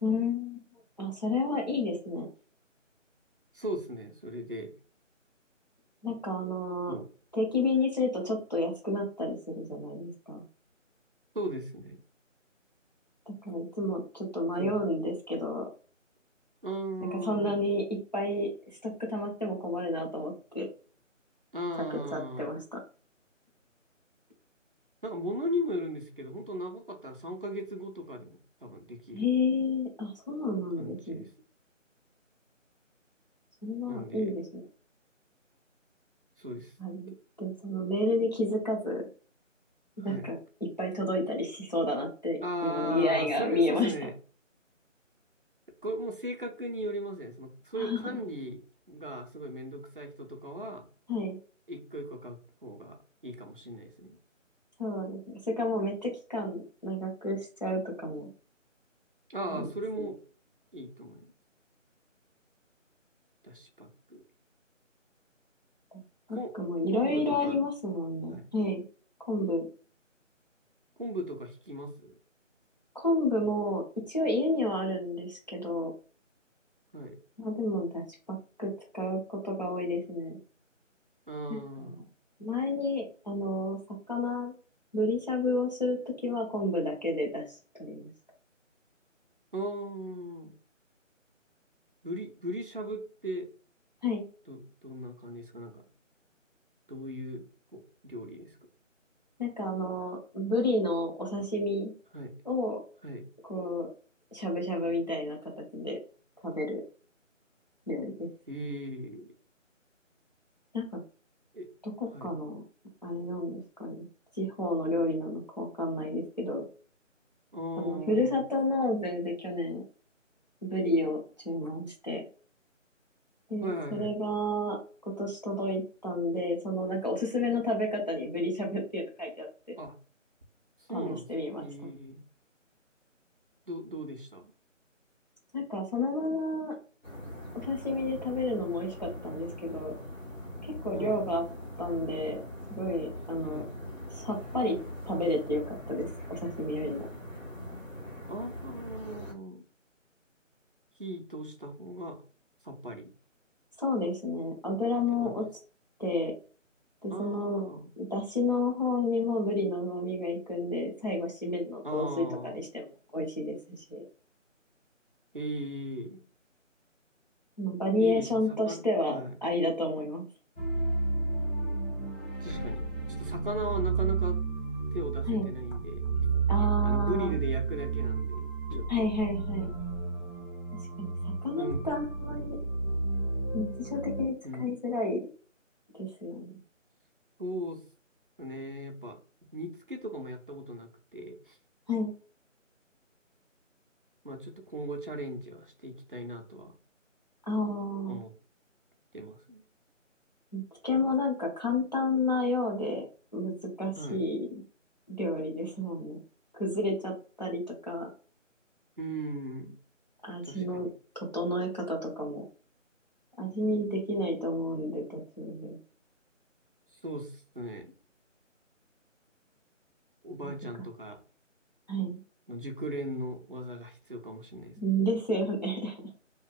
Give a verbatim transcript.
うーん。あ、それはいいですね。そうですね、それで、なんかあの、うん、定期便にするとちょっと安くなったりするじゃないですか。そうですね。だからいつもちょっと迷うんですけど、うん、なんかそんなにいっぱいストック溜まっても困るなと思って、避けちゃってました。なんか物にもよるんですけど、本当長かったらさんかげつごとかでも多分できる。へえ、あ、そうなんですね。それはいいですね。そうです。はい。で、そのメールに気づかず、なんかいっぱい届いたりしそうだなって今未来が見えました。ね、これも性格によりますね。そのそういう管理がすごいめんどくさい人とかは、はい。一個一個書く方がいいかもしれないですね。そうですね。それからもうめっちゃ期間長くしちゃうとかも。ああ、それもいいと思います。ダッシュパック。なんかもういろいろありますもんね。はい。はい、昆布。昆布とか引きます？昆布も一応家にはあるんですけど、はい。まあでもダッシュパック使うことが多いですね。ああ。前にあの魚ブリしゃぶをするときは昆布だけで出し取りました。ああ。ブリブリしゃぶってはいどどんな感じですか？なんかどういう料理ですか？なんかあのブリのお刺身をこうしゃぶしゃぶみたいな形で食べる料理です。へえ。なんかどこかのあれなんですかね。地方の料理なのかわかんないですけど、あのふるさと納税で去年ブリを注文して、でそれが今年届いたんで、そのなんかおすすめの食べ方にブリしゃぶっていうの書いてあって試してみました。どどうでした？なんかそのままお刺身で食べるのも美味しかったんですけど、結構量があったんですごいあのさっぱり食べれてよかったです。お刺身よりも。ああ、火通した方がさっぱり。そうですね。油も落ちて、でそのだしの方にもブリの旨味がいくんで、最後締めるの雑炊とかにしても美味しいですし。えー、バリエーションとしてはありだと思います。確かに。ちょっと魚はなかなか手を出せてないんで、はい、ああグリルで焼くだけなんで。はいはいはい。確かに魚ってあんまり日常的に使いづらいですよね。うん、そうっすね。やっぱ煮付けとかもやったことなくて、はい。まあちょっと今後チャレンジはしていきたいなとは思ってますね。煮付けもなんか簡単なようで難しい料理ですもんね。はい、崩れちゃったりとか、うん、味の整え方とかも味にできないと思うんで途中で。そうっすね。おばあちゃんとかの熟練の技が必要かもしれないですね。ですよね。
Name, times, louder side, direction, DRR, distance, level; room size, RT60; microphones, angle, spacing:
voice 1, 0.0-0.6 1.0-2.3 6.0-7.0 7.3-10.4 13.3-15.7 17.0-18.5 18.8-20.7 22.1-22.8 29.1-31.2 33.6-34.6 36.8-39.0 40.0-43.9 47.8-48.0 51.1-51.4 54.8-55.2 55.5-58.3 59.5-59.7 60.0-60.1 66.3-68.8 69.3-69.7 72.9-75.9 77.4-80.4 81.5-82.0 82.4-84.5 84.9-86.0 86.2-88.1 94.0-94.2 99.4-101.9 102.5-102.8 103.5-103.9 104.3-106.0 106.4-106.8 107.9-108.3 110.7-111.0 111.8-112.6 113.0-114.1 114.4-116.6 117.8-119.8 120.6-121.2 121.4-122.2 123.5-124.8 125.1-129.5 130.9-131.7 135.5-136.8 137.5-140.0 140.8-141.4 141.8-142.4 142.7-143.7 144.1-144.8 145.1-147.1 153.8-155.5 156.0-156.3 157.0-157.6 158.0-164.0 167.6-170.3 175.3-175.5 176.5-177.3 178.9-179.7 181.0-182.6 183.5-185.2 186.0-186.6 191.9-192.1 197.5-198.2 200.5-203.1 203.3-204.5 205.1-206.2 206.6-208.1 210.2-210.9 211.2-212.4 213.4-215.8 220.4-220.5 221.9-222.2 224.8-226.0, left 1 dB, 35° left, -1 dB, 0.5 m, -31 dB
voice 2, 3.5-4.7 6.9-7.1 11.3-12.0 14.6-14.8 16.6-17.6 21.5-22.6 25.0-29.3 30.8-31.3 33.9-34.3 36.4-36.7 40.0-40.3 42.4-44.1 45.8-48.6 48.9-50.9 51.7-53.0 53.2-54.2 59.3-60.2 60.7-61.3 63.4-64.2 66.4-66.5 66.9-67.6 68.3-68.5 71.0-72.2 76.9-77.2 81.3-82.1 89.5-90.5 92.0-93.5 94.5-95.8 96.9-97.5 97.7-98.5 102.1-102.3 103.0-103.2 108.5-109.3 111.5-111.7 112.1-112.3 117.5-118.4 123.6-124.1 129.8-130.0 130.9-131.3 131.6-132.2 133.7-134.5 140.9-141.2 143.5-143.7 148.3-149.6 151.0-152.2 152.6-153.1 155.2-155.5 157.1-157.9 161.8-162.7 165.3-166.2 168.0-169.3 172.4-172.8 173.2-174.4 174.9-176.0 176.8-179.1 181.6-181.9 184.4-184.7 187.4-187.8 188.4-189.2 189.5-191.6 194.2-196.7 198.1-198.3 199.1-199.6 204.0-204.2 209.0-209.8 210.4-210.9 217.0-217.9 220.2-221.2 222.5-224.8, equal, 45° right, 4 dB, 0.4 m, -38 dB
sound 1, 137.0-149.3, equal, 85° left, 1.5 m, -42 dB
sound 2, 170.6-184.2, right 4 dB, 60° left, 1.0 m, -31 dB
2.8 x 2.0 x 2.2 m, 0.39 s
figure-of-eight pair, 165°, 39 cm